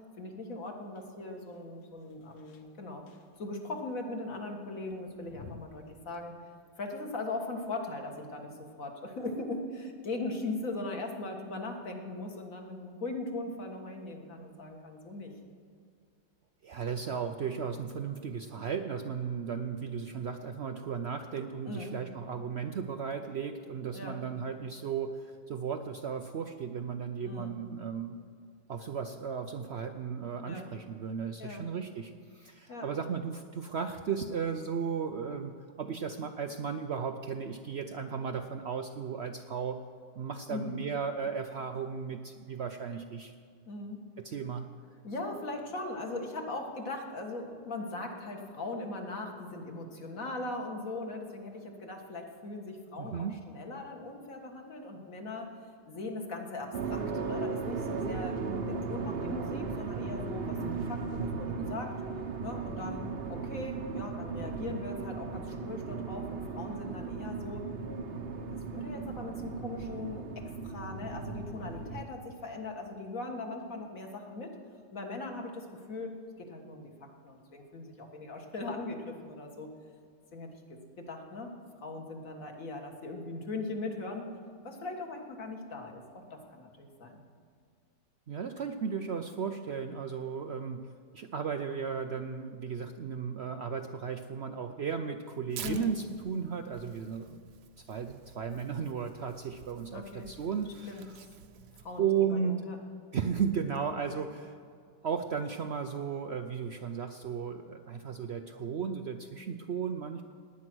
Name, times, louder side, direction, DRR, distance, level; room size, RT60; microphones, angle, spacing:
voice 1, 0.2-3.0 3.4-6.4 6.8-15.3 21.6-22.0 23.9-24.2 27.2-27.6 30.4-30.7 31.4-31.7 32.7-33.0 40.5-40.8 43.7-44.0 45.0-55.5 55.9-58.4 58.7-61.9 62.4-67.6 68.5-74.6 74.9-79.7 80.3-81.5 81.8-84.3 84.6-87.2 95.6-95.9 99.9-100.3 100.9-101.0 101.8-102.8, left 2 dB, 50° left, 2 dB, 2.0 m, -40 dB
sound 1, 0.9-2.7 3.1-3.4 4.8-6.2, left 5 dB, 85° left, 1.7 m, -54 dB
voice 2, 16.6-28.2 28.7-39.8 40.2-43.3 44.2-44.7 53.0-53.4 88.3-101.2 102.0-102.6 103.1-104.6 105.0-110.2, right 6 dB, 90° right, 6 dB, 0.5 m, -35 dB
sound 2, 56.7-72.1, right 4 dB, 45° right, 0.8 m, -36 dB
Tearing, 95.5-102.0, right 7 dB, 70° right, 1.3 m, -49 dB
18.5 x 9.6 x 6.2 m, 2.2 s
omnidirectional pair, 1.9 m